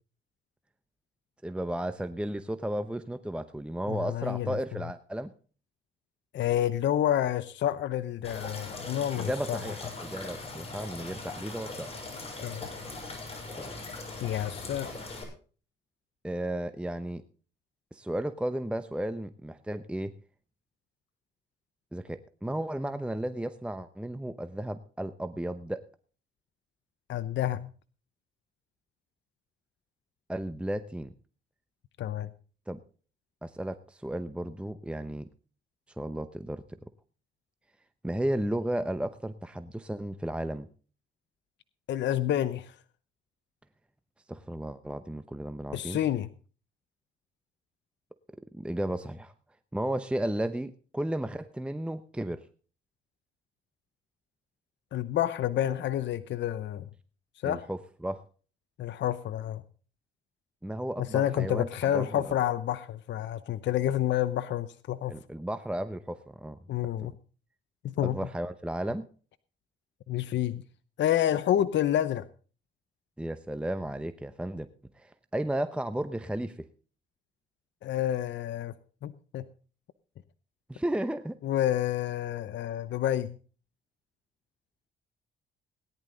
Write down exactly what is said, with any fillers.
يبقى بقى سجل لي صوتها بقى فويس نوت وابعته لي. ما هو من اسرع عينيا طائر في الاتنين. العالم؟ آه، اللي هو الصقر ال- آه، نوع من اجابه الصقر. صحيحه، اجابه صحيحه من غير تحديد، هو الصقر. يا الصقر. آه يعني السؤال القادم بقى سؤال محتاج ايه؟ ذكاء. ما هو المعدن الذي يصنع منه الذهب الابيض؟ الدهب. البلاتين. تمام. طب اسالك سؤال برضو، يعني ان شاء الله تقدر تجاوبه. ما هي اللغة الأكثر تحدثا في العالم؟ الأسباني. استغفر الله العظيم من كل ذنب عظيم. الصيني. إجابة صحيحة. ما هو الشيء الذي كل ما خدت منه كبر؟ البحر باين حاجة زي كده. صح. الحفرة. الحفرة آه. ما هو بس أكبر أنا كنت حيوان على بتخيل وجه الحفرة الأرض؟ على البحر، فعشان كده جه في دماغي البحر ونسيت ال- الحفرة. البحر قبل الحفرة، اه خدت بالك. مم. أكبر حيوان في العالم؟ مش فيه. آه، الحوت الأزرق. يا سلام عليك يا فندم. أين يقع برج خليفة؟ آه. و آه، دبي.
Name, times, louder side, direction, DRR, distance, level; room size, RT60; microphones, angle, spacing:
voice 1, 1.4-5.3 9.2-11.9 13.6-13.7 16.2-17.2 17.9-20.1 21.9-25.9 30.3-31.1 32.7-32.8 33.4-35.3 36.0-36.6 38.0-40.7 44.3-46.0 48.5-49.3 49.7-52.4 57.4-58.2 60.6-62.4 65.1-66.6 67.0-67.2 68.0-69.1 73.2-74.7 75.0-76.6 80.7-81.4, right 1 dB, 5° right, 10 dB, 0.8 m, -34 dB
voice 2, 3.9-4.8 6.3-9.6 12.4-12.7 14.2-15.2 27.1-27.7 32.0-32.3 41.9-42.8 45.7-46.3 54.9-56.9 57.4-57.6 58.8-59.6 61.0-65.1 66.7-67.1 67.8-68.2 70.1-70.6 71.0-72.2 77.8-78.7 79.0-79.5 81.4-83.4, left 11 dB, 65° left, 12 dB, 0.8 m, -29 dB
sound 1, 8.2-15.2, left 3 dB, 30° left, 6.6 m, -40 dB
17.5 x 11.0 x 3.9 m, 0.40 s
cardioid pair, 90°, 20 cm